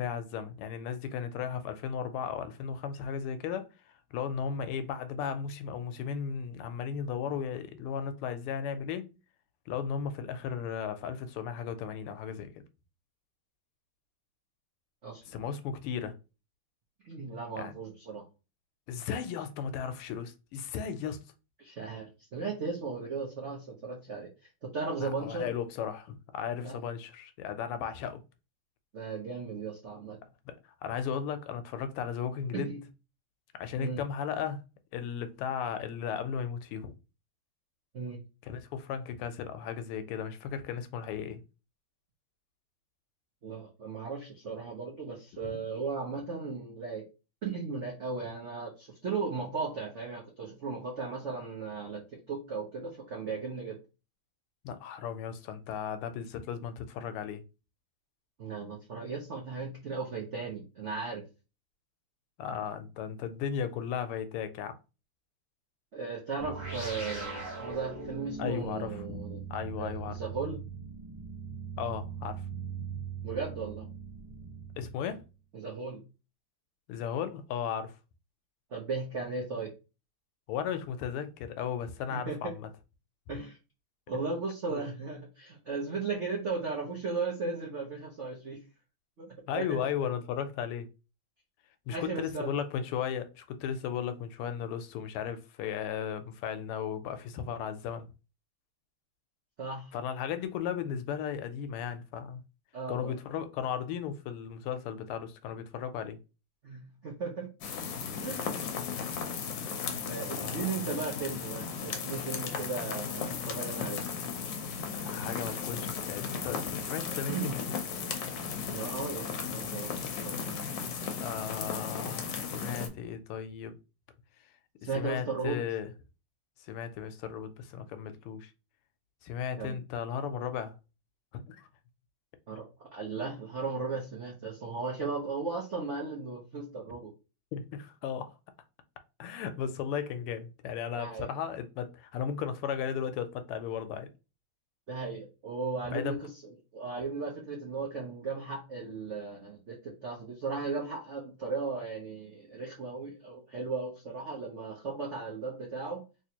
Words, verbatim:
على الزمن. يعني الناس دي كانت رايحة في ألفين وأربعة أو ألفين وخمسة حاجة زي كده، اللي هو إن هم إيه بعد بقى موسم أو موسمين عمالين يدوروا ي- اللي هو نطلع إزاي هنعمل إيه، لقوا إن هم في الآخر آه، في ألف وتسعمية حاجة وتمانين أو حاجة زي كده. بس اصلا مواسمه كتيرة. لا ما يعني اعرفوش بصراحه. إزاي يا اسطى ما تعرفش لوست؟ إزاي يا اسطى؟ مش عارف، سمعت اسمه قبل كده الصراحه بس ما اتفرجتش عليه. طب تعرف ذا لا هو بانشر؟ حلو بصراحة، عارف ذا بانشر يعني ده أنا بعشقه. ده جامد يا اسطى عامه. أنا عايز أقول لك أنا اتفرجت على ذا ووكينج ديد عشان أمم، الكام حلقة اللي بتاع اللي قبل ما يموت فيهم. أمم. كان اسمه فرانك كاسل او حاجه زي كده، مش فاكر كان اسمه الحقيقي ايه. لا ما اعرفش بصراحه برضو، بس آه، هو عامه رايق. رايق قوي يعني. انا شفت له مقاطع فاهم يعني، كنت بشوف له مقاطع مثلا على التيك توك او كده، فكان بيعجبني جدا. لا حرام يا اسطى، انت ده بالذات لازم أنت تتفرج عليه. لا ما اتفرج يا اسطى، في حاجات كتير قوي فايتاني انا عارف. آه انت انت الدنيا كلها فايتاك يا عم. آه، تعرف آه، اسمه ده فيلم اسمه ايوه عارف. ايوه ايوه عارف. ذا هول؟ اه عارف. بجد والله. اسمه ايه؟ ذا هول. ذا هول، اه عارف. طب بيحكي عن ايه طيب؟ هو انا مش متذكر اوي بس انا عارفه عامه. والله بص انا اثبت لك ان انت ما تعرفوش ان هو لسه نازل في ألفين وخمسة وعشرين. ايوه ايوه انا اتفرجت عليه. مش اخر كنت لسه بقول السنه. لك من شويه مش كنت لسه بقول لك من شويه ان لوست ومش عارف آه، مفاعلنا وبقى في سفر على الزمن. صح. فانا الحاجات دي كلها بالنسبه لي قديمه يعني ف كانوا اه. بيتفرجوا كانوا عارضينه في المسلسل بتاع لوست كانوا بيتفرجوا عليه. اديني انت بقى فيلم بقى، اديني فيلم كده اتفرج انا عليه. حاجه ما تكونش سمعت سمعت سمعت لا اه يا اسطى اتفرج عليه، اتفرج عليه. آه سمعت ايه طيب؟ سمعت مستر سمعت روبوت؟ سمعت مستر روبوت بس ما كملتوش. سمعت كان انت الهرم الرابع؟ هر- لا الهرم الرابع سمعت اصلا، هو شباب هو اصلا ما قال انه مستر روبوت. اه بس والله كان جامد يعني، ده انا حقيقة. بصراحه اتمت... انا ممكن اتفرج عليه دلوقتي واتمتع بيه برضه عادي. ده حقيقة، وعجبني بعيدا. قصة، وعجبني بقى فكرة إن هو كان جاب حق ال- البت بتاعته دي بصراحة، جاب حقها بطريقة يعني رخمة أوي أو حلوة أوي بصراحة، لما خبط على الباب بتاعه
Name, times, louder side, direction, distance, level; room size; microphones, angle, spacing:
voice 1, 0.0-3.7 4.1-9.1 9.7-12.6 15.3-16.1 17.6-17.7 18.9-21.2 25.0-28.2 30.5-30.6 30.8-32.7 33.5-34.6 34.9-36.9 38.4-41.4 45.4-45.5 54.6-57.4 62.4-64.7 68.4-69.2 69.5-70.2 71.8-72.4 74.8-75.2 76.9-77.9 80.5-82.6 84.7-84.8 89.5-90.9 91.9-98.1 99.9-102.4 102.9-106.2 110.3-110.8 115.0-117.5 121.2-122.3 122.5-123.8 124.8-125.9 126.6-128.5 129.2-130.7 131.3-131.7 137.5-138.3 139.2-144.1 145.9-146.2, left 7 dB, 90° left, 1.5 m, -35 dB
voice 2, 15.0-15.3 17.0-18.2 21.6-24.3 24.6-25.5 26.6-26.8 28.9-30.2 32.5-32.8 33.8-34.0 37.9-38.2 43.4-47.1 47.4-53.8 58.4-61.2 65.9-69.4 69.8-70.6 73.2-73.9 75.5-76.0 78.7-79.7 82.1-82.4 83.3-83.6 84.1-88.6 89.2-89.8 91.9-92.5 99.6-99.9 102.7-103.2 106.6-107.5 108.2-108.5 110.1-114.1 117.3-117.6 118.7-120.0 120.2-120.4 124.8-125.6 129.6-129.8 132.5-132.6 132.9-137.1 141.0-141.3 144.9-146.3 146.7-156.0, right 4 dB, 75° right, 0.6 m, -36 dB
sound 1, 66.4-75.2, right 5 dB, 30° right, 0.6 m, -40 dB
sound 2, 107.6-122.9, left 6 dB, 70° left, 1.1 m, -36 dB
3.3 x 3.0 x 2.8 m
omnidirectional pair, 2.4 m